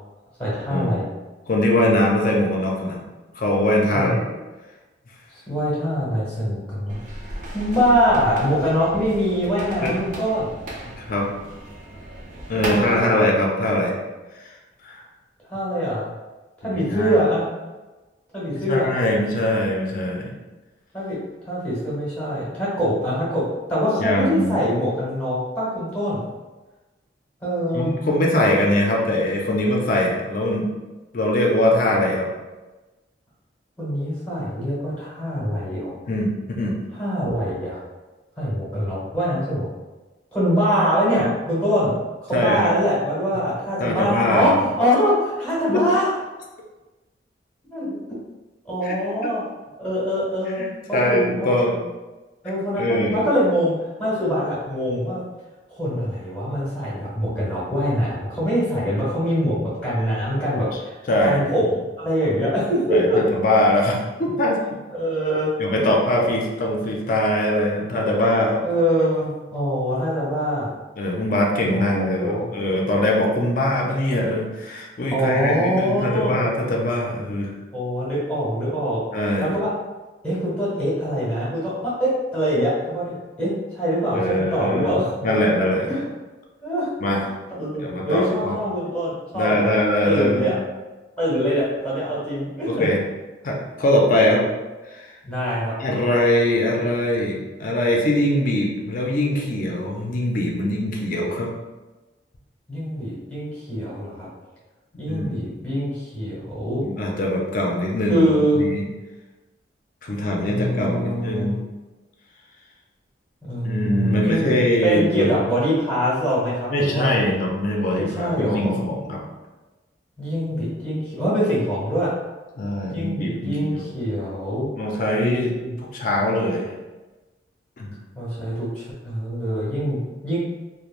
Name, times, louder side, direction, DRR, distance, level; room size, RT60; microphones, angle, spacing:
voice 1, 0.4-1.0 3.9-4.1 5.5-7.0 7.5-10.5 12.5-13.1 15.5-16.1 16.6-17.4 18.3-18.9 20.9-21.2 21.4-23.4 23.7-26.2 27.4-27.9 33.8-36.0 37.0-37.8 38.4-39.7 40.3-42.0 42.3-46.1 47.7-48.2 48.6-49.4 49.8-50.6 50.9-51.8 52.4-55.2 55.7-63.2 64.9-65.9 68.6-70.7 71.7-72.5 75.1-76.4 77.7-79.0 79.4-79.7 80.2-85.3 85.8-86.0 86.6-86.9 87.6-89.7 90.0-90.6 91.2-92.9 95.2-95.7 102.7-104.3 105.0-106.8 108.1-108.6 110.5-111.6 113.5-114.5 114.8-117.2 117.9-118.8 120.2-122.1 122.9-124.7 125.1-125.7 128.1-130.4, equal, 5° left, -9 dB, 1.1 m, -23 dB
voice 2, 1.5-3.0 3.3-4.3 9.8-9.9 11.0-11.3 12.5-13.9 14.8-15.0 16.6-17.2 18.7-20.3 24.0-24.5 27.7-30.6 31.1-32.3 36.1-36.3 36.6-36.7 42.3-42.7 43.8-44.6 45.7-45.8 48.8-49.0 49.2-49.3 50.6-51.7 52.8-53.2 61.1-61.4 62.9-64.6 65.6-68.6 71.0-77.5 79.1-79.5 84.1-86.0 87.0-87.2 87.8-88.6 89.3-90.6 92.6-93.0 93.4-94.4 94.9-95.1 95.8-101.5 105.1-105.4 106.8-108.3 108.6-108.8 110.0-111.6 113.6-115.3 116.7-119.2 122.6-123.9 124.8-125.5 125.8-126.7 127.8-127.9, left 1 dB, 50° left, -1 dB, 0.4 m, -22 dB
sound 1, 6.9-13.0, right 1 dB, 45° right, 0.4 m, -35 dB
3.0 x 2.0 x 2.4 m, 1.2 s
head